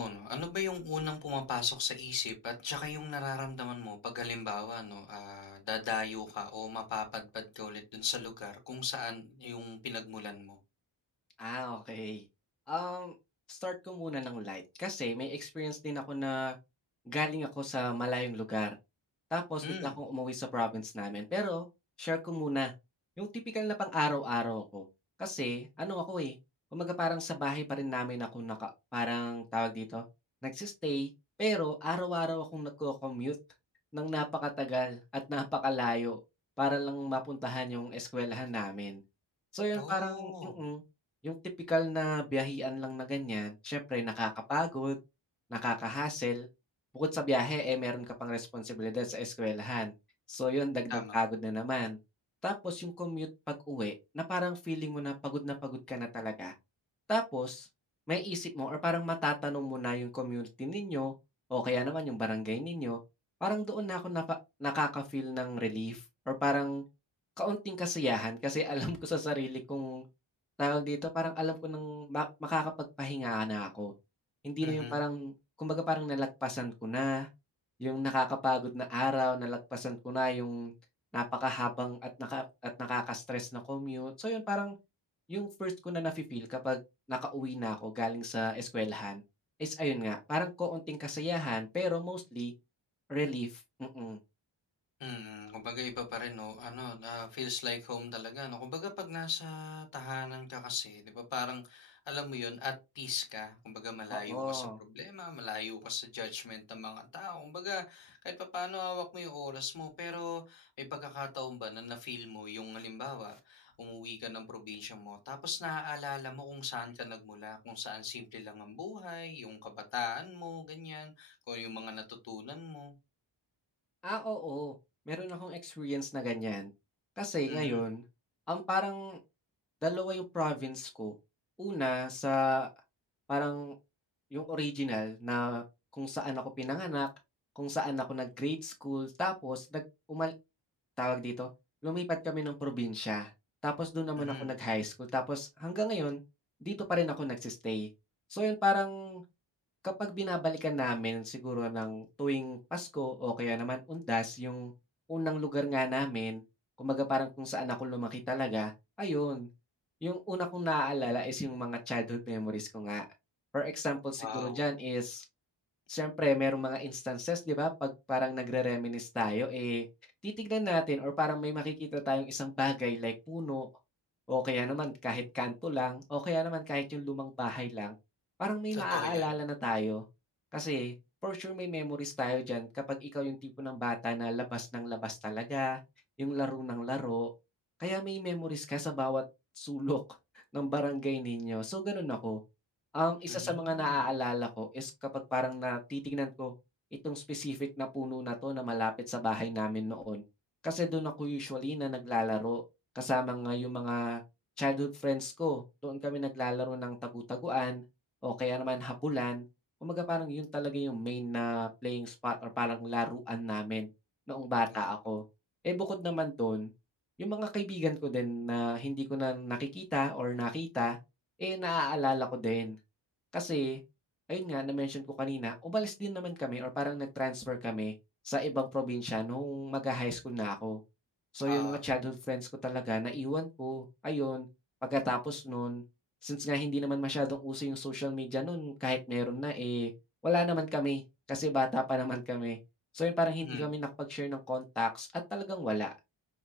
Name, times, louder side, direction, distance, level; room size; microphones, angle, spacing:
voice 1, 0.0-10.6 19.6-20.0 39.7-40.7 50.9-51.2 74.6-75.0 95.0-123.0 127.5-127.8 144.2-144.5 164.2-164.6 178.7-179.3 193.3-194.0 214.7-214.8 231.5-231.8 243.4-243.6, left 6 dB, 65° left, 0.8 m, -39 dB
voice 2, 11.4-12.2 12.7-13.1 13.5-16.6 17.1-18.7 19.3-21.7 22.0-22.7 23.2-23.3 23.5-24.9 25.2-26.4 26.7-30.0 30.4-31.1 31.4-33.4 33.9-35.0 35.3-36.2 36.6-39.0 39.5-40.8 41.2-41.4 41.7-45.0 45.5-46.5 46.9-49.9 50.3-52.0 52.4-56.5 57.1-57.7 58.1-61.1 61.5-63.0 63.4-66.8 67.4-70.0 70.6-72.7 73.0-73.9 74.4-75.3 75.6-77.3 77.8-80.7 81.1-82.4 82.8-84.8 85.3-86.8 87.1-89.2 89.6-92.5 93.1-94.2 104.1-104.8 124.0-124.7 125.1-126.7 127.2-128.0 128.5-129.2 129.8-131.1 131.6-132.7 133.3-133.7 134.3-135.6 136.0-137.1 137.6-139.8 140.1-140.3 141.0-141.5 141.8-143.3 143.6-146.2 146.6-147.9 148.3-149.2 149.8-154.7 155.1-156.4 156.8-158.7 159.0-159.5 160.0-163.1 163.5-165.2 165.9-169.9 170.2-173.7 174.3-177.9 178.4-180.0 180.5-180.9 181.2-185.8 186.2-187.3 187.8-189.2 189.6-190.0 190.3-192.4 192.9-196.5 197.0-200.2 200.6-202.6 202.9-204.2 204.6-207.8 208.2-209.4 209.8-213.9 214.3-215.2 215.6-216.7 217.2-221.0 221.4-222.8 223.3-223.8 224.3-227.9 228.2-230.8 231.3-234.5 234.8-235.8 236.2-239.9 240.2-241.0 241.3-242.6 242.9-245.9, left 1 dB, ahead, 0.5 m, -34 dB
4.3 x 2.1 x 2.4 m
wide cardioid pair, 115°, 48 cm